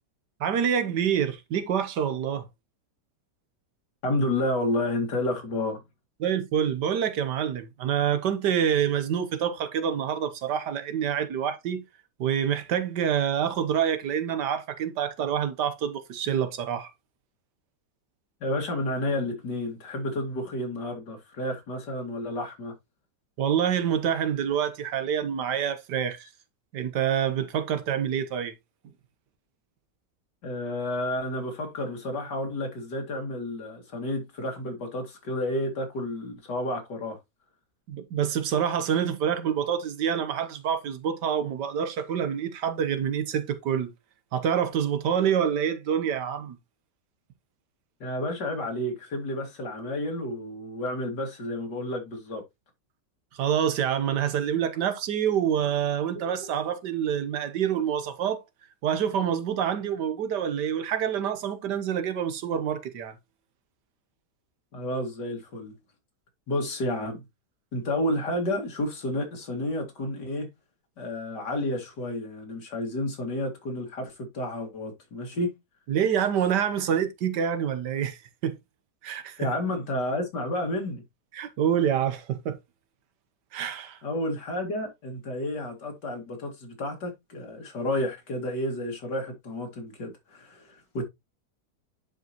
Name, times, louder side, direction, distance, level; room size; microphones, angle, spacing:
voice 1, 0.4-2.5 6.2-11.8 12.2-16.9 23.4-26.3 26.7-28.5 37.9-43.9 44.3-46.6 53.3-58.4 58.8-63.1 75.9-78.5 79.0-79.5 81.3-82.6 83.5-84.0, right 8 dB, 75° right, 1.6 m, -27 dB
voice 2, 4.0-5.8 18.4-22.7 30.4-37.2 48.0-52.4 64.7-65.7 66.5-67.2 67.7-70.5 71.0-75.5 79.4-81.0 84.0-91.0, left 1 dB, 75° left, 2.9 m, -31 dB
10.5 x 5.2 x 2.9 m
omnidirectional pair, 1.9 m